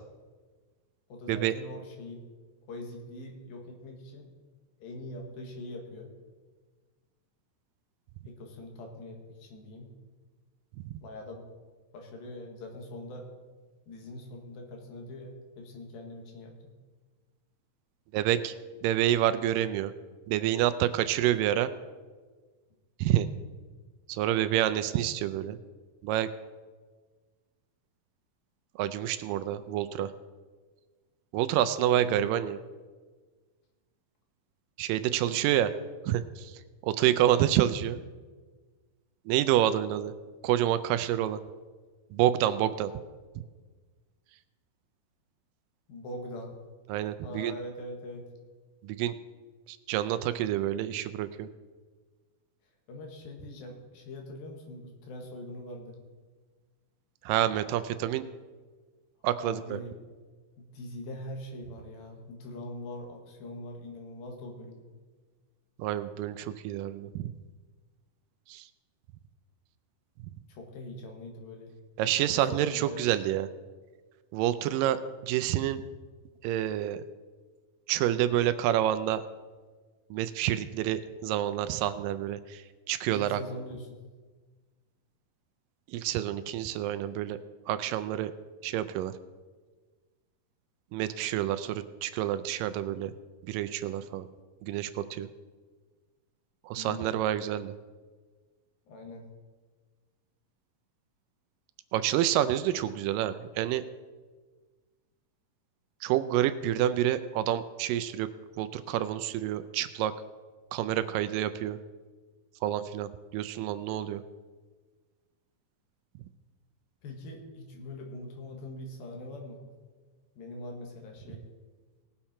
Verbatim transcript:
O da zaten Bebe o şeyi, o ezikliği yok etmek için en iyi yaptığı şeyi yapıyor. Egosunu tatmin etmek için diyeyim. Bayağı da başarıyor yani. Zaten sonunda, dizinin sonunda karısına diyor ya, hepsini kendim için yaptım. Bebek, bebeği var göremiyor. Bebeğini hatta kaçırıyor bir ara. Sonra bebeği annesini istiyor böyle. Bayağı acımıştım orada Walter'a. Walter aslında bayağı gariban ya. Şeyde çalışıyor ya. Oto yıkamada çalışıyor. Neydi o adamın adı? Kocaman kaşları olan. Bogdan, Bogdan. Bogdan. Aynen. Aa, bir gün evet evet evet. Bir gün canına tak ediyor böyle, işi bırakıyor. Ömer şey diyeceğim. Şeyi hatırlıyor musun? Bu tren soygunu vardı. Ha, metamfetamin akladıklar. Abi dizide her şey var ya. Dram var, aksiyon var. İnanılmaz da o bölüm. Ay, bölüm çok iyiydi harbiden. Çok da heyecanlıydı böyle. Ya şey sahneleri çok güzeldi ya. Walter'la Jesse'nin eee, çölde böyle karavanda met pişirdikleri zamanlar, sahneler böyle İlk çıkıyorlar. ak- sezon diyorsun. İlk sezon, ikinci sezon aynen böyle akşamları şey yapıyorlar. Met pişiriyorlar, sonra çıkıyorlar dışarıda böyle bira içiyorlar falan. Güneş batıyor. O sahneler bayağı güzeldi. Aynen. Açılış sahnesi de çok güzel ha. Yani çok garip, birdenbire adam şey sürüyor, Walter karavanı sürüyor, çıplak, kamera kaydı yapıyor falan filan. Diyorsun lan ne oluyor? Peki hiç böyle unutamadığın bir sahne var mı? Benim var mesela şey.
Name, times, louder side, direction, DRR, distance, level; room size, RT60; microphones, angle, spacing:
voice 1, 1.1-2.2 2.7-4.3 4.8-6.1 8.3-9.9 11.0-11.5 11.9-13.3 13.9-16.7 31.9-32.4 35.3-35.5 45.9-46.5 47.2-48.2 52.9-56.0 59.4-60.0 60.6-64.8 70.5-71.8 72.3-73.1 83.1-84.0 96.8-97.2 98.9-99.3 117.0-119.6 120.4-121.5, left 1 dB, 90° left, 1 dB, 3.5 m, -42 dB
voice 2, 18.1-18.5 18.8-19.9 20.3-21.7 23.0-23.3 24.1-25.6 26.0-26.3 28.8-30.1 31.3-32.6 34.8-35.7 36.1-38.0 39.3-40.1 40.4-41.4 42.1-42.9 46.9-47.5 48.8-49.1 49.7-51.5 57.2-58.3 59.2-59.6 65.8-67.3 68.5-68.6 72.0-73.5 74.3-75.8 76.4-77.0 77.9-79.2 80.1-83.4 85.9-87.4 87.7-88.3 88.6-89.1 90.9-93.1 93.5-94.3 94.6-95.3 96.6-97.7 101.9-103.8 106.0-108.3 108.6-110.1 110.7-111.8 112.6-114.2, right 12 dB, 80° right, 12 dB, 2.1 m, -28 dB
19.0 x 7.3 x 4.4 m, 1.4 s
omnidirectional pair, 4.1 m